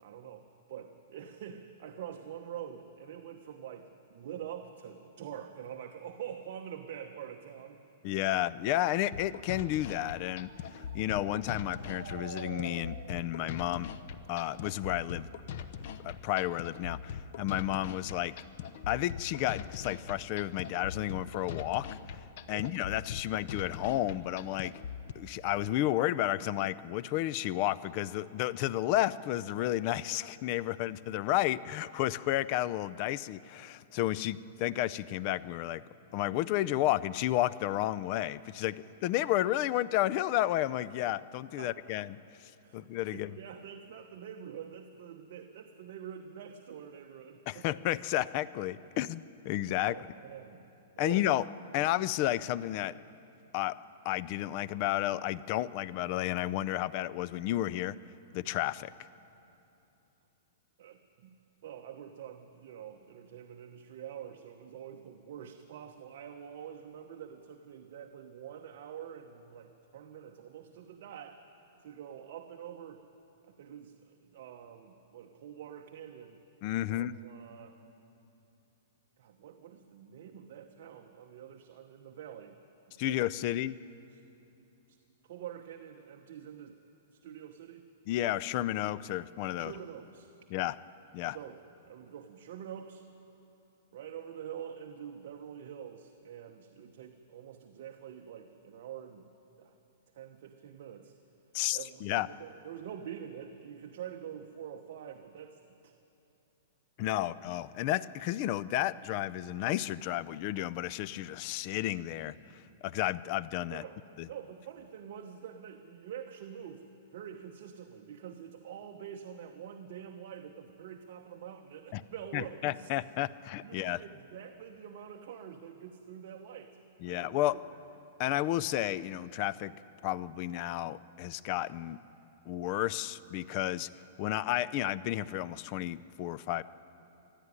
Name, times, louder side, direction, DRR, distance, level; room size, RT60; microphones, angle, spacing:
voice 1, 0.0-7.8 22.4-22.7 41.6-42.0 42.6-47.7 49.8-50.6 50.9-51.3 60.8-61.3 61.6-71.4 71.8-73.0 73.4-76.4 76.9-77.8 79.2-82.6 82.9-83.2 84.1-84.2 84.9-85.0 85.2-86.8 87.1-87.9 89.6-90.3 91.3-91.6 91.8-93.0 93.9-99.3 99.6-99.7 100.1-101.1 101.7-105.9 107.2-107.5 113.7-114.0 114.3-116.9 117.1-122.9 123.6-126.8 127.0-127.6, right 9 dB, 55° right, 4 dB, 1.1 m, -46 dB
voice 2, 8.0-13.9 14.3-15.3 16.0-18.3 18.9-22.2 22.5-24.7 25.1-35.8 36.1-42.2 42.7-43.4 47.5-50.0 51.0-51.5 51.7-52.9 53.5-53.8 54.0-58.0 58.3-58.9 76.6-77.1 83.0-83.8 88.1-89.7 90.5-90.8 91.1-91.4 101.5-102.3 107.0-113.8 114.2-114.3 121.9-122.0 122.3-124.0 127.0-127.5 128.2-129.7 130.0-132.0 132.5-133.9 134.2-136.6, left 14 dB, 40° left, 17 dB, 0.5 m, -32 dB
sound 1, 9.1-25.1, left 7 dB, 55° left, 0.9 m, -42 dB
sound 2, 9.2-15.0, right 7 dB, 80° right, 0.8 m, -49 dB
20.5 x 13.0 x 9.8 m, 2.9 s
hypercardioid pair, 155°, 0 cm